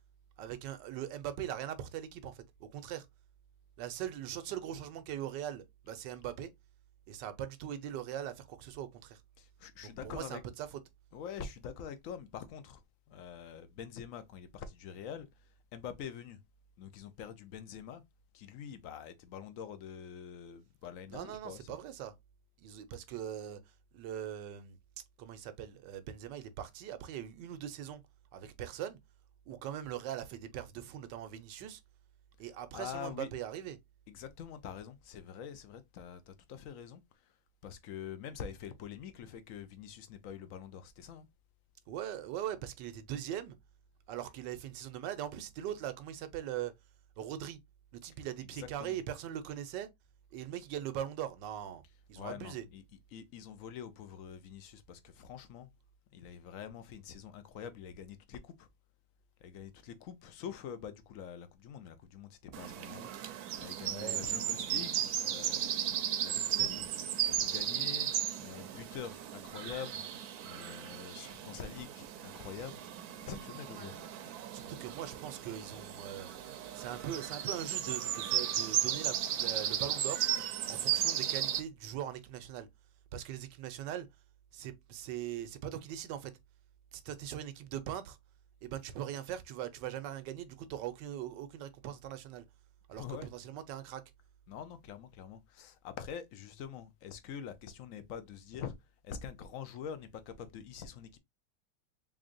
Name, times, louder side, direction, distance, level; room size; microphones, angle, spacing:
voice 1, 0.4-3.1 3.8-6.5 7.1-9.2 9.8-10.8 21.1-22.1 22.6-23.6 23.9-24.8 25.2-28.0 28.3-29.0 29.5-31.8 32.4-33.8 41.9-43.5 44.1-46.7 47.2-47.6 47.9-49.9 50.3-51.8 52.1-52.7 63.9-64.2 74.5-76.3 76.7-80.2 80.7-82.7 83.1-84.1 84.5-86.3 86.9-88.2 88.6-92.4 92.9-94.0, right 10 dB, 85° right, 1.3 m, -41 dB
voice 2, 9.4-10.4 11.1-12.8 13.1-15.3 15.7-16.4 16.8-18.0 18.3-21.8 32.7-33.3 34.1-37.0 37.6-41.3 48.4-49.0 52.2-55.7 56.1-58.7 59.4-66.9 67.2-68.1 68.4-70.0 70.4-72.8 73.3-74.0 92.9-93.3 94.5-98.8 99.0-101.2, left 8 dB, 65° left, 0.9 m, -45 dB
sound 1, 62.5-81.6, right 10 dB, 70° right, 1.0 m, -35 dB
3.6 x 3.5 x 2.5 m
omnidirectional pair, 1.9 m